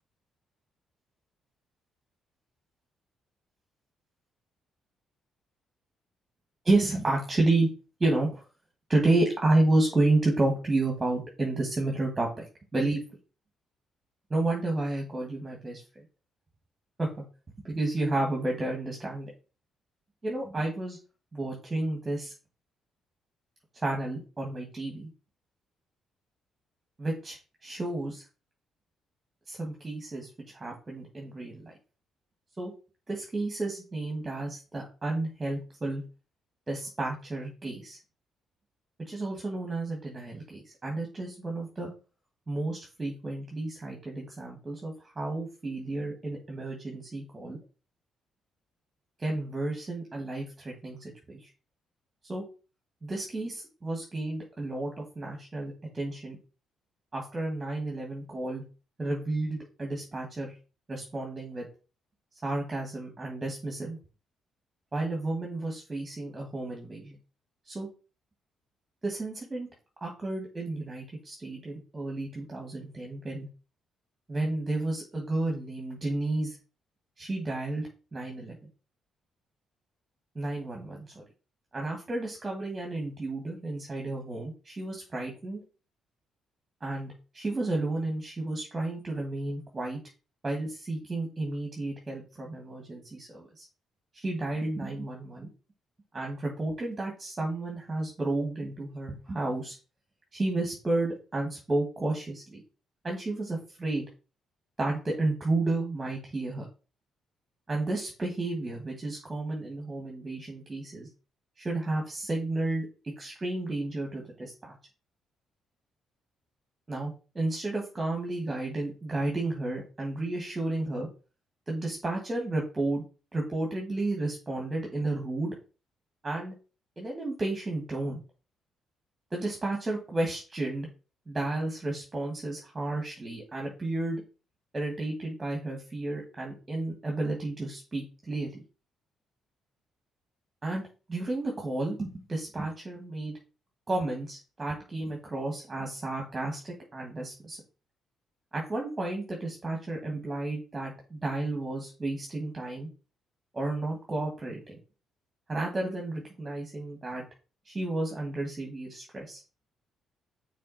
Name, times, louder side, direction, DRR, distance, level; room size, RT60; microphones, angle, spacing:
voice 1, 6.6-7.7 8.0-8.4 8.9-12.3 12.7-13.0 14.3-16.0 17.0-17.1 17.6-19.3 20.2-21.0 21.3-22.3 23.8-25.1 27.0-28.2 29.5-30.3 30.5-31.7 32.6-32.7 33.1-36.0 36.7-38.0 39.1-41.9 42.5-47.6 49.2-51.5 52.2-52.4 53.0-56.4 57.1-58.6 59.0-60.5 60.9-61.7 62.4-64.0 64.9-67.1 67.7-67.9 69.0-69.7 70.0-73.5 74.3-76.6 77.2-78.6 80.4-81.1 81.7-85.6 86.8-90.0 90.4-93.7 94.1-95.5 96.1-99.8 100.3-102.6 103.0-104.0 104.8-106.6 107.7-111.1 111.6-112.9 113.2-114.7 116.9-121.1 121.7-123.0 123.3-125.5 126.2-126.5 127.0-128.2 129.3-130.9 131.3-134.2 134.7-138.6 140.6-143.4 143.9-147.6 148.5-152.9 153.5-154.8 155.5-157.2 157.7-159.4, right 2 dB, 25° right, 0 dB, 2.0 m, -31 dB
6.4 x 3.9 x 4.3 m, 0.33 s
cardioid pair, 90°, 0 cm